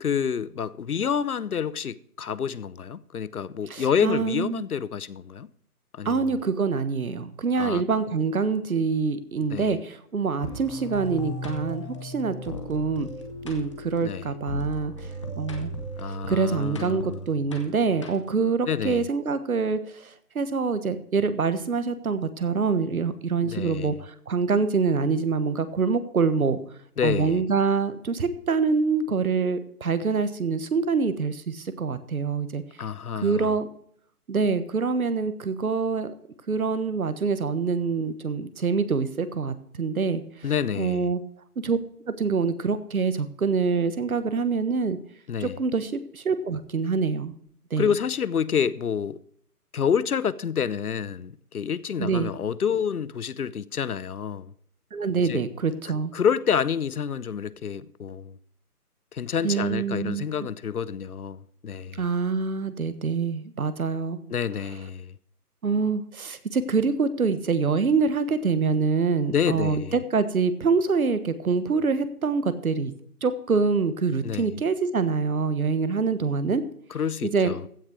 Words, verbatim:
그 막 위험한 데를 혹시 가 보신 건가요? 그니까 뭐 여행을 아. 위험한 데로 가신 건가요? 아니요. 아니면 그건 아니에요. 그냥 아. 일반 네. 관광지인데 어 뭐 아침 시간이니깐 혹시나 쪼끔 음 그럴까 네. 봐 어 그래서 안 간 아. 것도 있는데 어 그렇게 네네. 생각을 해서 이제 예를 말씀하셨던 것처럼 이러 이런 식으로 뭐 네. 관광지는 아니지만 뭔가 골목골목 어 네. 뭔가 좀 색다른 거를 발견할 수 있는 순간이 될 수 있을 것 같아요. 이제 아하. 그러 네 그러면은 그거 그런 와중에서 얻는 좀 재미도 있을 것 같은데 네네. 어 저 같은 경우는 그렇게 접근을 생각을 하면은 네. 쪼끔 더 쉽 쉬울 것 같긴 하네요. 그리고 네. 사실 뭐 이렇게 뭐 겨울철 같은 때는 이렇게 일찍 나가면 네. 어두운 도시들도 있잖아요. 아 이제 네네. 그 그렇죠. 그럴 때 아닌 이상은 좀 이렇게 뭐 '괜찮지 않을까.' 이런 음. 생각은 들거든요. 네. 아 네네. 맞아요. 네네. 어 이제 그리고 또 이제 여행을 하게 되면은 어 네네. 이때까지 평소에 이렇게 공부를 했던 것들이 쪼끔 그 루틴이 네. 깨지잖아요, 여행을 하는 동안은. 그럴 수 이제 있죠.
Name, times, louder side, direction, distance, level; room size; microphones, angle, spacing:
voice 1, 0.0-5.5 5.9-6.4 7.6-7.8 9.5-9.8 14.0-14.3 16.0-17.2 18.7-19.1 23.4-24.0 27.0-27.4 32.8-33.5 40.4-41.1 45.3-45.6 47.8-49.2 49.7-54.5 55.2-55.4 55.9-58.4 59.1-62.0 64.3-65.1 69.2-70.0 74.2-74.5 76.9-77.6, left 7 dB, 70° left, 0.8 m, -28 dB
voice 2, 3.7-4.6 6.0-13.1 13.4-15.1 15.4-15.7 16.3-26.6 27.0-32.6 33.2-33.7 34.3-36.1 36.5-40.5 40.8-41.2 41.6-41.8 42.1-45.0 45.4-47.3 47.7-47.9 52.0-52.3 54.9-56.1 59.4-60.2 62.0-64.2 65.6-72.9 73.2-76.6 77.2-77.5, right 5 dB, 65° right, 1.4 m, -25 dB
sound 1, 10.4-18.5, equal, 20° left, 1.3 m, -37 dB
15.5 x 6.5 x 4.7 m
hypercardioid pair, 170°, 46 cm